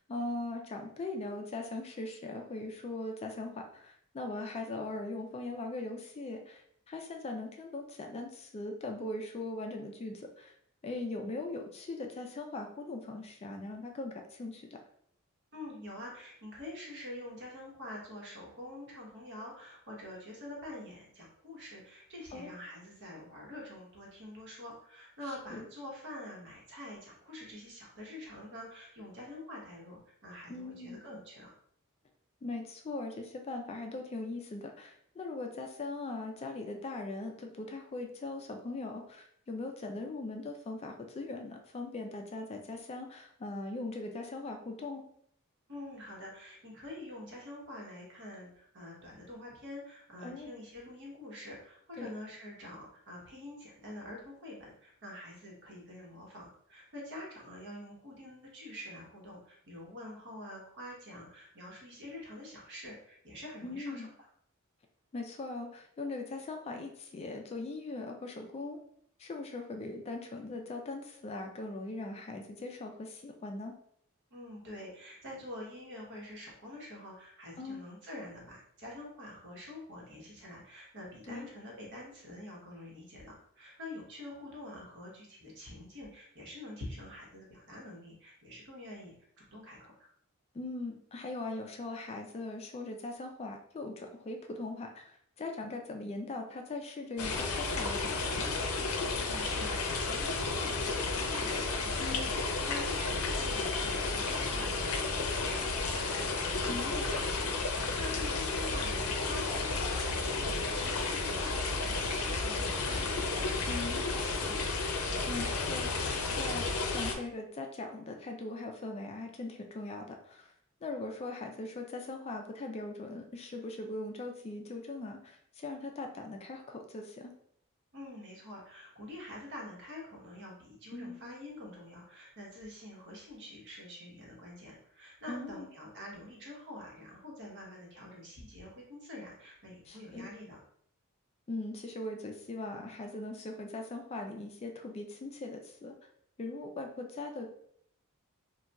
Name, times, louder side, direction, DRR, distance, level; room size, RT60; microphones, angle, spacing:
voice 1, 0.0-10.5 10.8-14.8 22.3-22.5 25.5-25.7 30.5-31.0 32.4-45.0 50.2-50.5 52.0-52.1 63.6-64.1 65.1-68.8 69.2-73.7 77.6-77.8 81.3-81.4 90.5-98.6 102.0-102.4 106.6-107.0 113.7-114.0 115.3-120.5 120.8-127.3 130.9-131.3 135.3-135.7 139.9-140.3 141.5-145.9 146.4-147.5, left 2 dB, 30° left, 3 dB, 0.3 m, -40 dB
voice 2, 15.5-31.5 45.7-64.3 74.3-90.1 99.2-114.7 127.9-140.6, left 1 dB, 55° right, -3 dB, 1.0 m, -46 dB
sound 1, 97.2-117.1, left 3 dB, 80° left, 0.5 m, -32 dB
3.9 x 2.2 x 2.2 m, 0.67 s
head